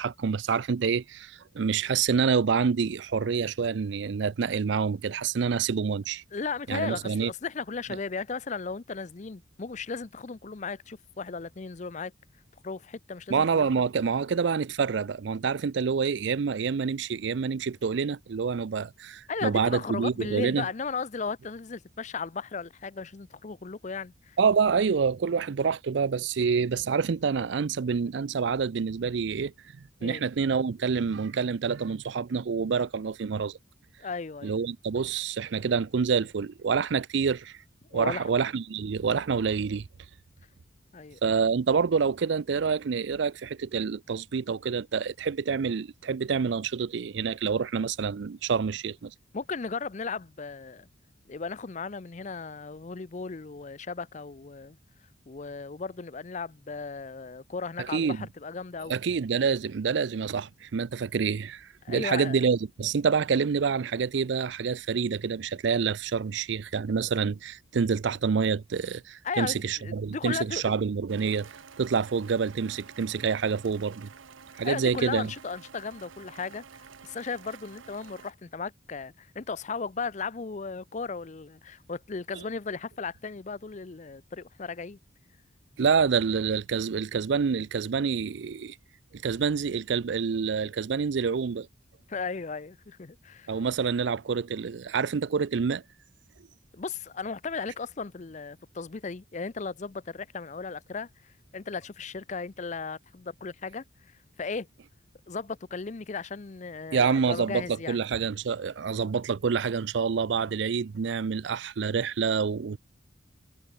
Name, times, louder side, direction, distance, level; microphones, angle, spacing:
voice 1, 0.0-6.2 6.7-7.3 13.3-20.7 24.4-29.5 30.0-33.6 34.4-37.6 37.9-39.9 41.2-49.1 57.9-58.3 58.9-71.5 71.8-74.1 74.6-75.3 85.8-88.8 89.1-91.7 93.5-95.8 106.9-112.8, right 6 dB, 65° right, 0.4 m, -27 dB
voice 2, 6.3-12.1 12.6-13.7 19.3-24.4 30.0-30.2 34.0-34.5 37.9-38.2 40.9-41.2 49.3-50.9 51.3-54.8 55.3-59.0 61.8-62.4 69.2-70.7 74.6-76.6 77.0-85.0 92.1-93.5 96.7-103.8 104.4-104.7 105.3-108.0, left 4 dB, 35° left, 0.5 m, -36 dB
sound 1, 71.1-78.3, right 6 dB, 85° right, 0.8 m, -50 dB
head